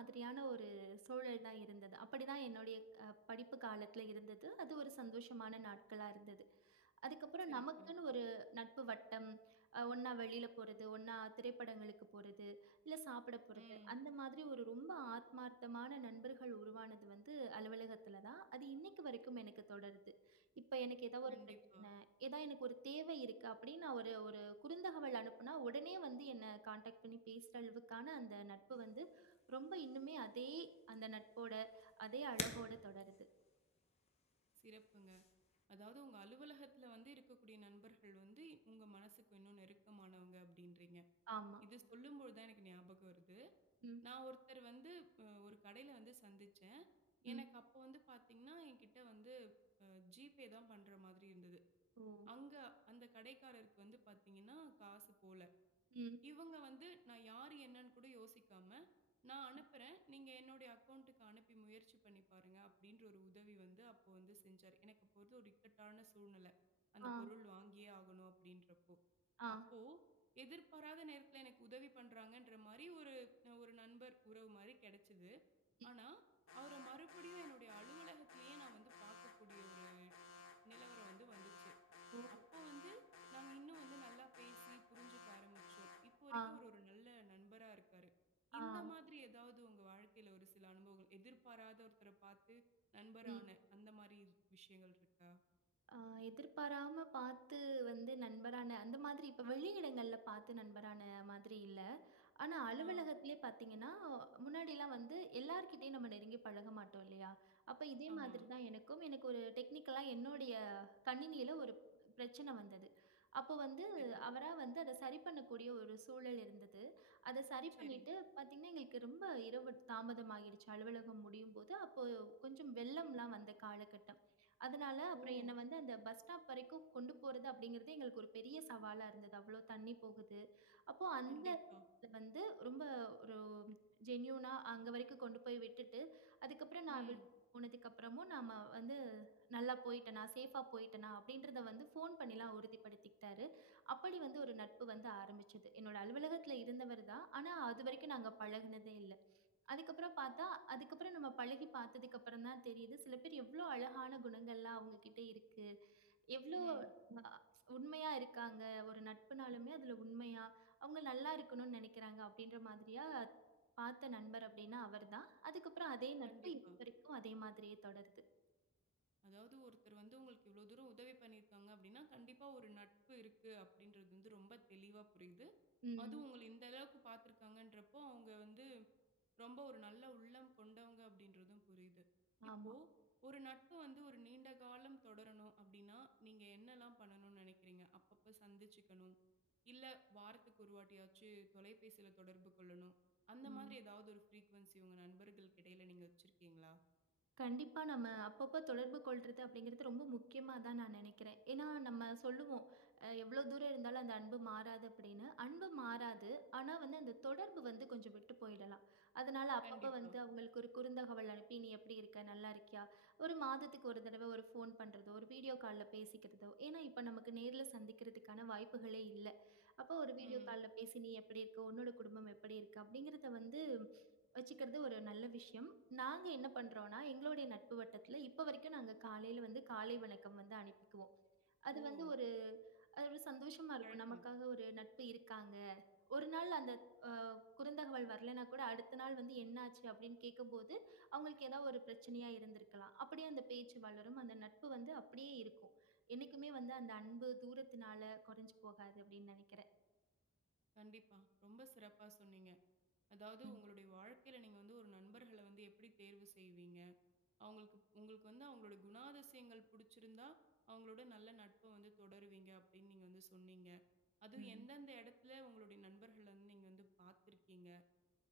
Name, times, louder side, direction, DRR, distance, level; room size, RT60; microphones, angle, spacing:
voice 1, 0.0-6.4 6.7-9.4 9.7-20.1 20.6-21.4 21.8-33.2 41.3-41.6 43.8-44.0 47.3-47.4 52.0-52.3 55.9-56.2 67.0-67.3 69.4-69.7 75.8-75.9 82.1-82.4 86.3-86.6 88.5-88.9 93.2-93.5 95.9-107.4 107.7-111.8 112.0-112.9 113.3-124.2 124.6-131.6 132.0-137.2 137.5-149.2 149.7-155.8 156.3-157.4 157.7-160.5 160.8-163.3 163.8-168.1 175.8-176.2 182.4-182.7 193.4-193.8 197.4-219.3 219.8-223.9 224.3-231.1 231.6-232.6 233.0-235.8 236.1-245.5 246.1-249.6 253.4-253.6 264.4-264.7, right 5 dB, 75° right, 13 dB, 0.6 m, -47 dB
voice 2, 7.5-7.9 13.5-14.0 21.3-21.9 34.6-35.2 35.7-41.0 41.6-43.5 44.0-46.9 47.2-49.5 49.8-51.6 52.3-55.5 56.2-58.9 59.2-66.5 66.9-69.0 69.5-70.0 70.4-75.4 75.8-76.2 76.5-80.1 80.6-81.7 82.3-83.0 83.3-88.1 88.5-92.6 92.9-95.4 102.7-103.1 108.1-108.5 114.0-114.2 117.8-118.1 125.1-125.5 131.3-131.8 136.9-137.3 156.6-156.9 166.2-166.8 169.2-175.5 176.0-178.9 179.4-182.0 182.4-182.9 183.2-189.2 189.7-192.9 193.3-196.8 209.6-210.2 220.2-220.6 231.7-232.1 233.8-234.2 250.8-252.6 253.1-256.9 257.4-260.4 260.7-263.8 264.2-267.8, right 3 dB, 30° right, 11 dB, 0.6 m, -59 dB
sound 1, 28.7-35.7, left 4 dB, 30° left, 1.0 m, -55 dB
Alarm, 76.5-86.2, left 4 dB, 70° left, 1.1 m, -59 dB
11.5 x 10.5 x 4.6 m, 1.2 s
head